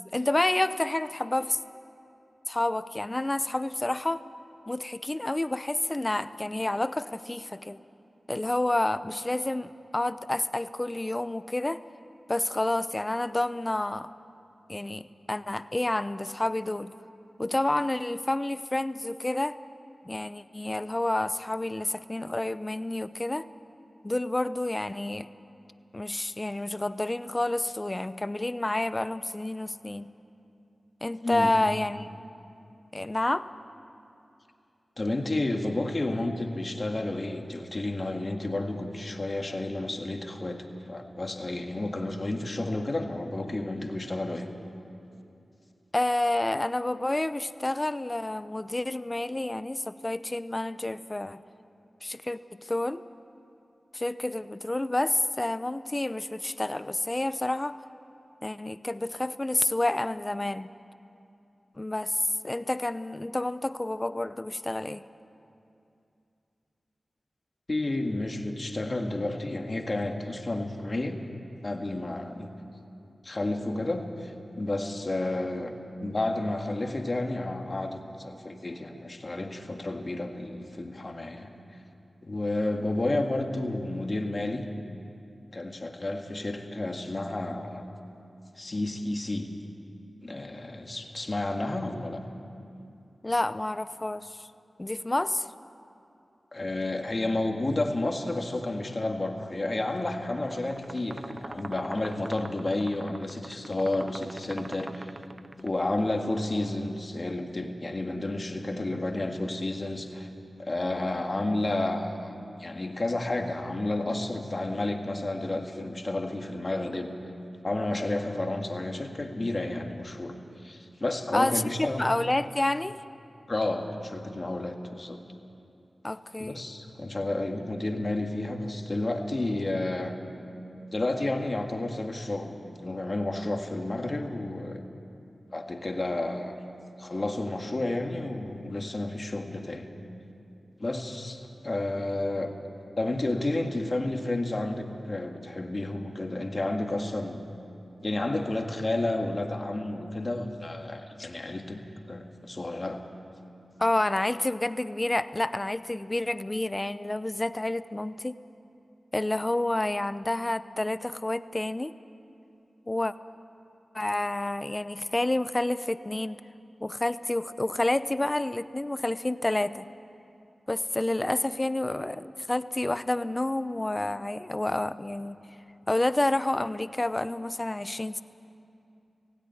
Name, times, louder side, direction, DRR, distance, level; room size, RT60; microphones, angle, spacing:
voice 1, 0.1-1.6 2.5-4.2 4.7-7.8 8.3-11.8 12.3-14.1 14.7-16.9 17.4-19.6 20.0-23.5 24.0-25.3 25.9-30.1 31.0-32.1 32.9-33.5 45.9-51.4 52.0-53.0 53.9-57.8 58.4-60.7 61.8-65.1 93.2-94.5 94.8-95.5 121.3-123.0 126.0-126.6 153.8-158.4 159.1-162.0 162.9-163.1 163.9-166.4 166.8-169.8 170.7-175.4 175.9-178.2, left 1 dB, 30° left, 14 dB, 0.7 m, -29 dB
voice 2, 31.2-31.6 35.0-44.5 67.7-71.2 71.6-72.5 73.2-75.7 76.0-81.5 82.2-84.7 85.5-87.8 88.6-89.5 90.2-92.2 96.5-105.1 105.6-110.3 110.6-117.1 117.6-120.4 120.6-122.0 123.5-125.2 126.4-130.2 130.9-134.8 135.5-136.6 137.0-139.9 140.8-142.6 143.0-147.4 148.0-151.8 152.1-153.0, left 2 dB, 45° left, 4 dB, 2.0 m, -31 dB
sound 1, 100.1-105.9, right 2 dB, 45° right, 0.6 m, -43 dB
17.5 x 16.5 x 9.5 m, 2.7 s
cardioid pair, 45°, 0 cm